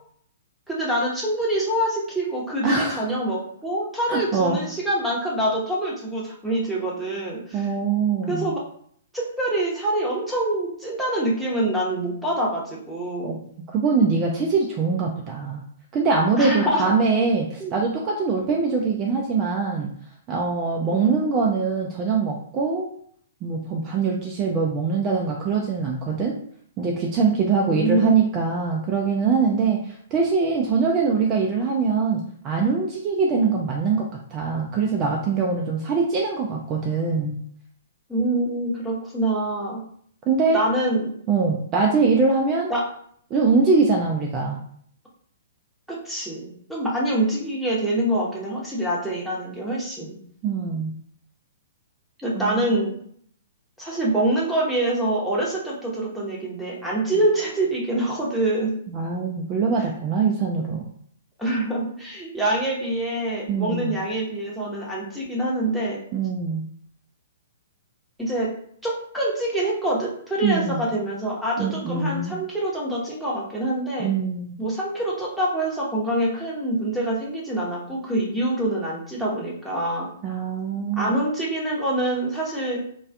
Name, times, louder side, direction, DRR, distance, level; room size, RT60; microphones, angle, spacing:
voice 1, 0.7-7.7 8.3-8.6 9.1-13.3 16.4-16.9 17.6-17.8 20.9-21.2 27.7-28.2 38.1-39.8 40.5-41.1 42.7-42.8 45.9-50.2 52.2-53.0 53.8-58.7 61.4-66.0 68.2-68.5 68.8-74.1 74.6-80.1 81.0-82.8, right 1 dB, ahead, -6 dB, 0.7 m, -25 dB
voice 2, 2.6-3.0 4.1-4.6 7.5-8.5 13.2-13.4 13.7-15.6 15.9-19.9 20.3-22.9 23.4-26.4 26.8-37.4 40.3-40.6 41.3-42.7 43.3-44.6 50.4-50.9 52.3-52.6 58.9-60.8 63.5-63.9 66.1-66.6 70.4-70.8 71.6-72.4 74.0-74.5 80.2-81.2, right 4 dB, 25° right, 0 dB, 0.3 m, -23 dB
2.4 x 2.2 x 2.5 m, 0.62 s
figure-of-eight pair, 115°, 0 cm